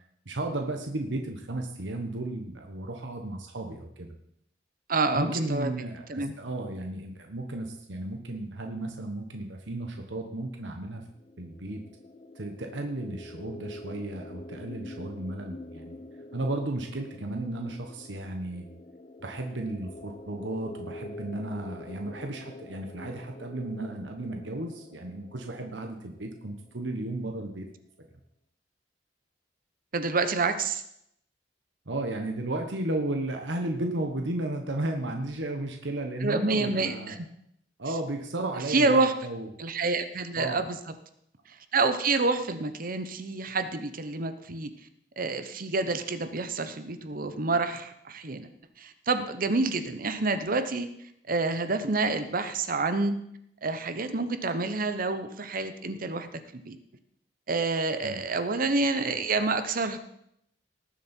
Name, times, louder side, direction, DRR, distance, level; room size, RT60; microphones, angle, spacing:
voice 1, 0.2-4.1 5.1-11.0 11.4-11.8 12.3-16.0 16.3-18.7 19.2-27.7 28.0-28.1 31.9-37.2 37.8-39.5 40.3-40.6 58.0-58.2, right 2 dB, 80° right, 3 dB, 1.3 m, -34 dB
voice 2, 4.9-5.7 6.1-6.3 29.9-30.8 33.8-34.0 36.2-37.2 38.7-39.1 39.6-40.8 41.5-44.7 45.2-48.5 48.8-50.9 51.3-53.2 53.6-56.8 57.5-60.0, right 3 dB, 50° right, 9 dB, 1.0 m, -28 dB
sound 1, 11.1-26.8, left 1 dB, 35° left, 0.7 m, -46 dB
19.0 x 7.3 x 4.5 m, 0.74 s
head